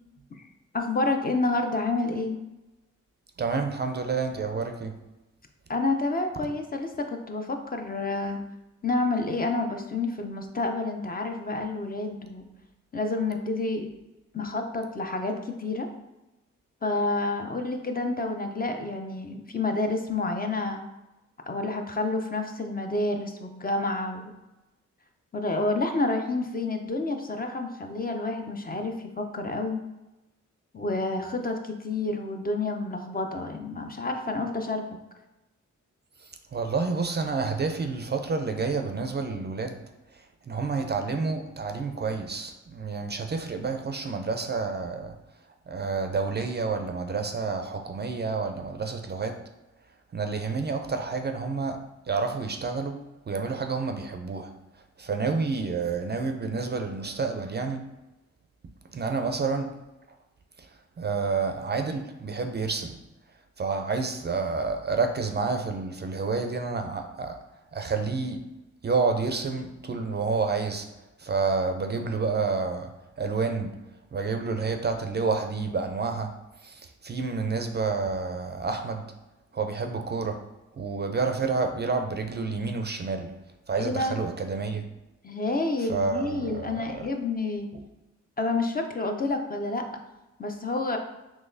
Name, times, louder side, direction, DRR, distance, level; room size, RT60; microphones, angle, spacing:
voice 1, 0.7-2.4 5.7-8.4 8.8-12.4 12.9-13.9 14.3-15.9 16.8-20.8 21.5-24.3 25.3-29.8 30.7-34.9 83.8-84.2 85.2-87.7 88.4-89.9 90.4-91.0, left 2 dB, 30° left, 4 dB, 0.5 m, -29 dB
voice 2, 3.4-5.0 36.2-39.8 40.5-45.2 45.7-49.4 50.1-51.8 52.1-53.0 53.3-54.5 55.0-57.8 58.9-59.7 61.0-62.9 63.6-67.4 67.7-68.4 68.8-70.9 71.2-72.9 73.2-73.8 74.1-76.3 76.6-79.1 79.5-80.4 80.7-83.3 83.7-84.9 85.9-87.1, right 4 dB, 35° right, 5 dB, 0.4 m, -29 dB
3.8 x 3.0 x 2.6 m, 0.99 s
cardioid pair, 60°, 31 cm